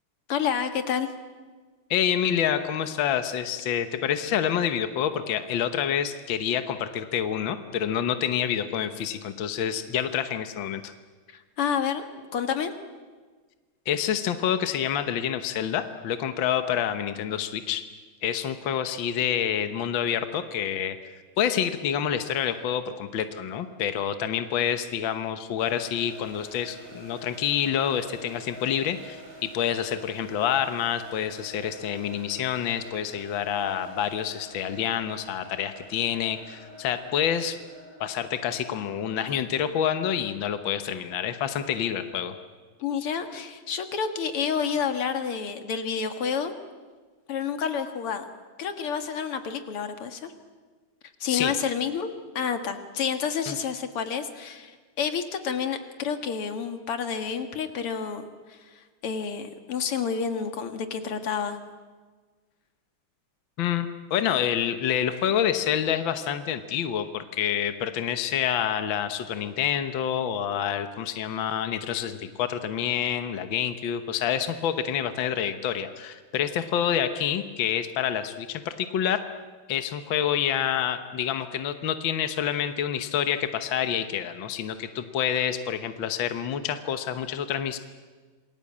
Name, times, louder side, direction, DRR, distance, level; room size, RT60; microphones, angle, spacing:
voice 1, 0.3-1.1 11.3-12.0 12.3-12.7 42.8-46.5 47.3-48.2 48.6-50.3 51.2-52.1 52.4-61.6, left 7 dB, 85° left, 8 dB, 2.7 m, -29 dB
voice 2, 1.9-10.9 13.9-17.8 18.2-21.0 21.4-37.6 38.0-42.3 51.3-51.5 53.5-53.6 63.6-79.2 79.7-87.8, left 9 dB, 65° left, 9 dB, 1.8 m, -27 dB
sound 1, 25.6-42.4, right 1 dB, 25° right, 5.2 m, -48 dB
27.5 x 21.0 x 8.6 m, 1.4 s
omnidirectional pair, 2.4 m